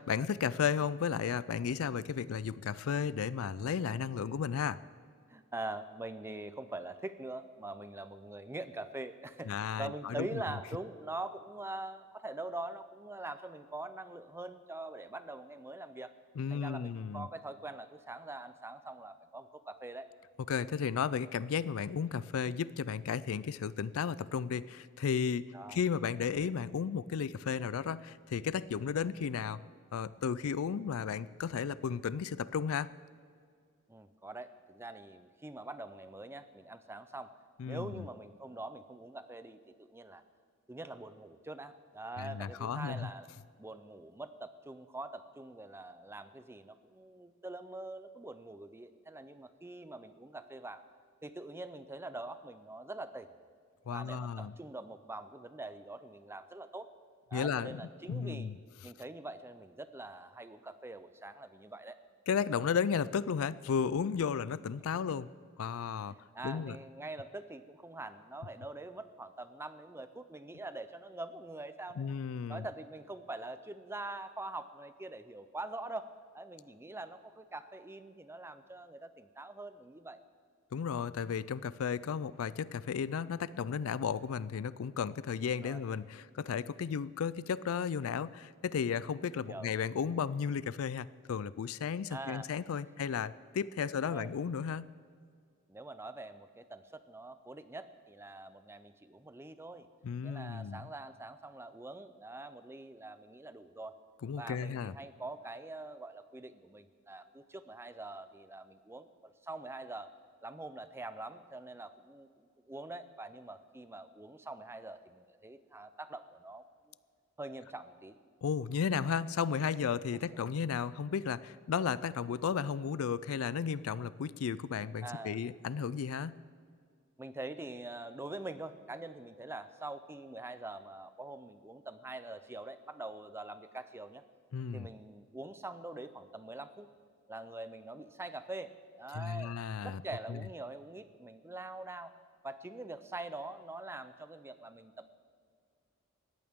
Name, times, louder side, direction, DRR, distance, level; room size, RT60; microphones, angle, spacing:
voice 1, 0.1-4.8 9.5-10.4 16.4-17.3 20.5-29.6 29.9-32.9 37.6-38.0 42.2-43.1 53.9-54.5 57.3-57.8 58.1-58.5 62.3-65.3 65.6-66.2 66.4-66.8 72.0-72.7 80.7-94.9 100.0-100.9 104.2-105.0 118.4-126.4 134.5-134.9 139.1-140.0 140.3-140.4, left 7 dB, 75° left, 19 dB, 0.4 m, -34 dB
voice 2, 5.3-16.1 16.5-20.1 25.5-25.8 33.9-37.3 37.7-40.2 40.7-43.3 43.6-50.8 51.2-53.3 53.9-56.9 57.3-58.5 58.8-62.0 66.1-72.1 72.5-80.2 85.4-85.8 89.5-89.7 92.1-92.5 93.8-94.3 95.7-99.9 100.2-103.9 104.4-110.1 110.4-116.9 117.4-118.2 120.1-120.3 125.0-125.4 127.2-134.2 134.7-136.9 137.3-139.6 139.8-142.1 142.4-145.1, right 2 dB, 10° right, 11 dB, 0.5 m, -44 dB
19.5 x 14.5 x 3.7 m, 2.1 s
head